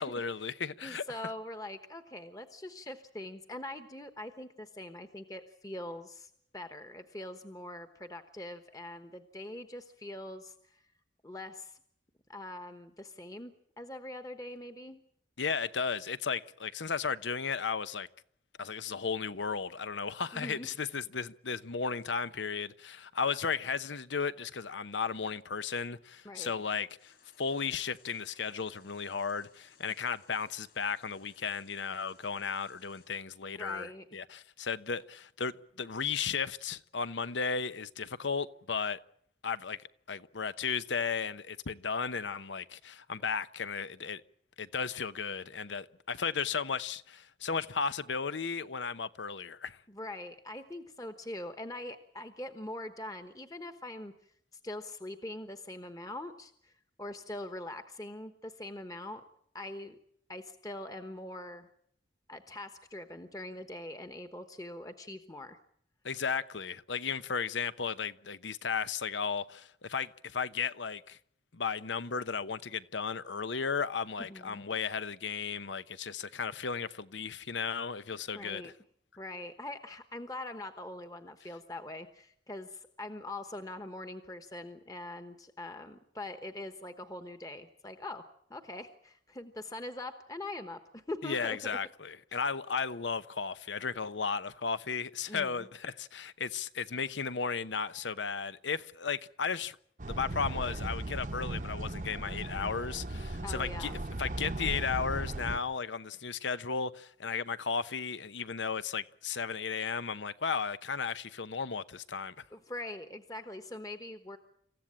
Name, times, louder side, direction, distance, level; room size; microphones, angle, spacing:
voice 1, 0.0-1.2 15.4-18.1 18.6-39.0 39.4-39.8 40.1-44.2 44.6-49.8 66.0-71.2 71.5-78.7 91.2-99.8 100.1-103.9 104.2-112.4, left 5 dB, 90° left, 0.9 m, -35 dB
voice 2, 0.8-10.8 11.2-11.8 12.3-15.0 20.3-20.7 26.2-26.5 33.6-34.1 49.9-54.1 54.6-56.7 57.0-59.2 59.5-60.0 60.3-61.7 62.3-65.6 74.3-74.6 78.3-78.7 79.2-88.2 88.5-91.8 95.3-95.7 103.4-104.0 112.5-114.4, left 1 dB, 20° left, 1.1 m, -43 dB
sound 1, 27.0-33.1, left 6 dB, 60° left, 6.1 m, -64 dB
sound 2, 100.0-105.6, right 1 dB, 45° right, 0.8 m, -37 dB
27.0 x 15.0 x 8.7 m
head